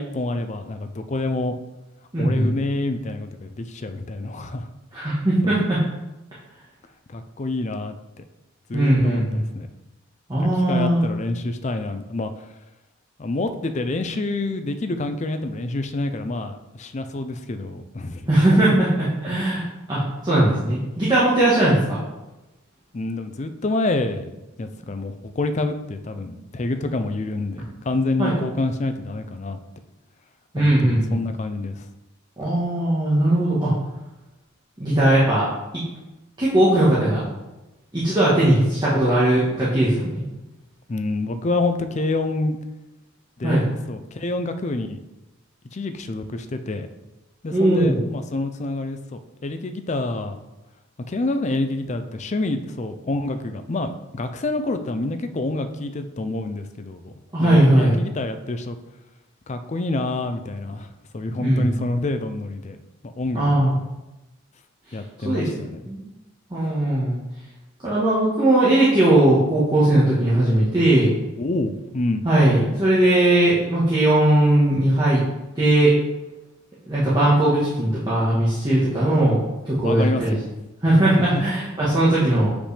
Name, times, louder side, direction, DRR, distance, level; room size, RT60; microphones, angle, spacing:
voice 1, 0.0-1.6 2.2-4.7 5.4-5.6 7.1-8.0 8.7-9.7 10.7-12.3 13.2-18.3 22.9-24.3 24.6-29.6 30.6-31.8 40.9-42.6 43.4-45.0 45.7-46.9 47.4-50.4 51.1-57.1 57.4-58.7 59.5-60.9 61.1-62.8 63.2-63.7 64.9-65.8 71.4-72.3 79.8-80.5 81.3-81.4, left 2 dB, 30° left, 8 dB, 0.4 m, -27 dB
voice 2, 2.1-2.5 4.9-5.8 8.7-9.4 10.3-11.1 18.3-19.6 19.9-22.0 28.2-28.4 30.5-31.2 32.4-33.7 34.8-35.5 36.4-37.2 37.9-40.2 43.4-43.7 47.5-48.0 57.3-58.0 61.4-61.7 63.3-63.8 65.2-65.5 65.8-66.0 66.5-67.2 67.8-71.1 72.2-75.2 75.6-75.9 76.9-79.4 79.6-80.4 80.8-82.5, right 1 dB, 20° right, -9 dB, 1.4 m, -19 dB
7.4 x 5.0 x 3.4 m, 1.0 s
head